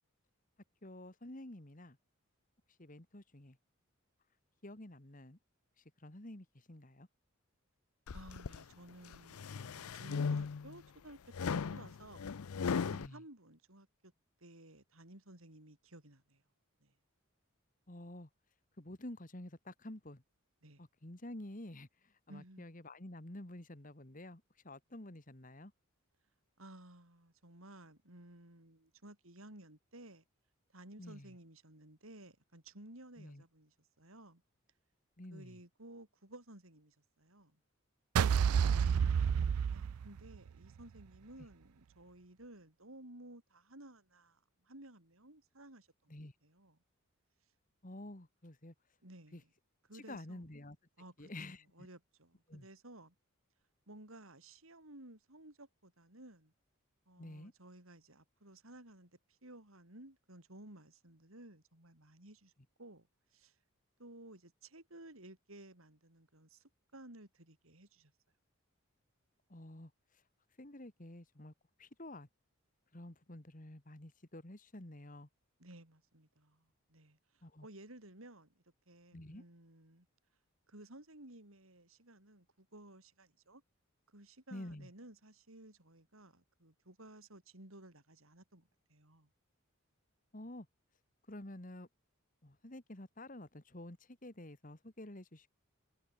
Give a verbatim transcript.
학교 선생님이나 혹시 멘토 중에 기억에 남는 혹시 그런 선생님이 계신가요? 아 저는 중학교, 초등학교 때 떠나서 딱 네. 한 분 중학교 때 담임 선생님이 기억이 나네요. 네. 어 그 모든 과정에서 딱 한 분. 네. 어 굉장히 아마 음. 기억에 많이 남는 분이셨나 본데요. 혹시 어떤 분이셨나요? 아 정말 음 중학교 이 학년 때 담임 네. 선생님이셨는데 약간 중년의 네. 여자분이셨어요. 네네. 그리고 국어 선생님이셨어요. 아 근데 이 네. 선생님은 저희를 너무 다 하나하나 한 명 한 명 사랑하셨던 것 네. 같아요. 어 그러세요? 그게 네. 쉽지가 그래서 않은데요 아 솔직히. 그쵸. 어렵죠. 네. 그래서 뭔가 시험 성적보다는 어 네. 저희가 이제 앞으로 살아가는 데 필요한 그런 좋은 말씀들을 정말 많이 해 네. 주셨고 또 이제 책을 읽게 만드는 그런 습관을 들이게 해 주셨어요. 어 학생들에게 정말 꼭 필요한 그런 부분들을 많이 지도를 해 주셨네요. 네 맞습니다. 네. 어 어 예를 들면 이렇게 네. 음 그 선생님의 시간은 국어 시간이죠. 그 네네. 시간에는 사실 저희가 그 교과서 진도를 나가지 않았던 것 같아요. 어 그러면은 어 선생님께서 다른 어떤 좋은 책에 대해서 소개를 해 주시고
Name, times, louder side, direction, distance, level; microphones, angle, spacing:
voice 1, 0.8-2.0 2.8-3.6 4.6-5.4 6.0-7.1 12.9-13.2 17.9-18.3 18.8-20.2 20.8-25.7 31.0-31.3 33.2-33.4 35.2-35.6 38.7-39.6 46.1-46.3 47.8-48.7 49.3-49.4 49.9-50.8 51.2-51.9 52.5-52.7 57.2-57.5 69.5-69.9 70.6-71.5 71.8-72.3 72.9-75.3 77.4-77.7 79.1-79.4 84.5-84.9 90.3-90.7 91.3-91.9 92.4-95.5, left 1 dB, 40° left, 1.9 m, -49 dB
sound 1, 8.1-8.6 9.1-10.8 11.3-13.1, left 5 dB, 90° left, 0.5 m, -37 dB
voice 2, 8.1-12.3 13.1-14.1 14.4-16.4 16.8-16.9 20.6-20.8 22.3-22.7 26.6-30.2 30.7-34.4 35.3-37.6 39.7-46.1 46.4-46.8 49.0-49.5 49.9-50.4 51.0-51.3 51.7-53.1 53.9-56.5 57.1-62.5 62.8-63.1 63.3-63.6 64.0-66.6 66.9-68.1 75.6-80.1 80.7-83.6 84.1-89.3, right 1 dB, 75° right, 5.0 m, -56 dB
sound 2, 38.2-40.5, right 7 dB, 90° right, 0.4 m, -29 dB
head